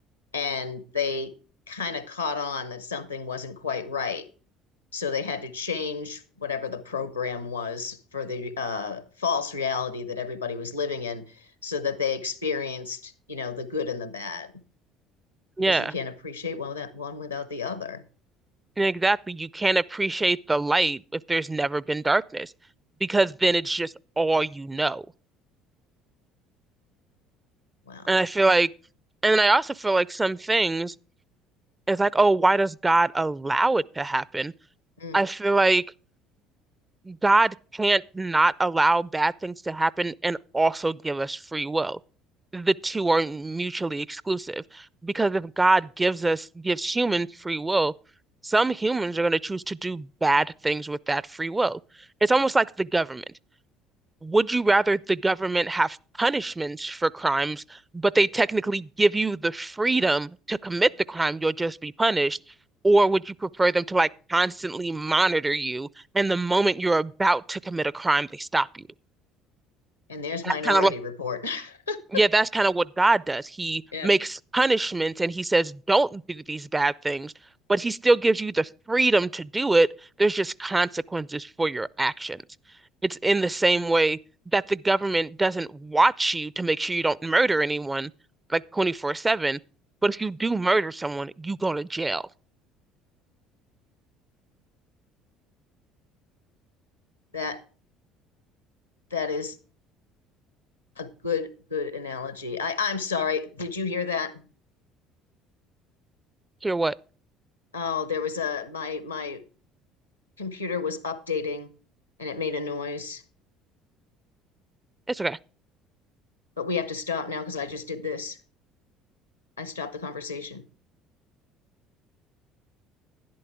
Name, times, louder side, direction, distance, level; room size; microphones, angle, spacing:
voice 1, 0.3-1.3 1.7-4.3 4.9-14.5 15.7-18.0 27.9-28.1 35.0-35.2 70.1-72.2 73.9-74.1 97.3-97.6 99.1-99.6 101.0-104.4 107.7-109.4 110.4-111.7 112.2-113.2 116.6-118.4 119.6-120.7, left 5 dB, 90° left, 0.8 m, -31 dB
voice 2, 15.6-15.9 18.8-22.5 23.0-25.0 28.1-28.7 29.2-30.9 31.9-34.5 35.1-35.8 37.1-42.0 42.5-47.9 48.4-51.8 52.2-53.2 54.2-62.4 62.8-65.9 66.1-68.8 70.4-70.9 72.1-77.3 77.7-79.9 80.2-82.4 83.0-84.2 84.5-88.1 88.5-89.6 90.0-92.2 106.6-106.9 115.1-115.4, right 2 dB, 15° right, 0.4 m, -24 dB
11.5 x 11.0 x 3.5 m
figure-of-eight pair, 60°, 0 cm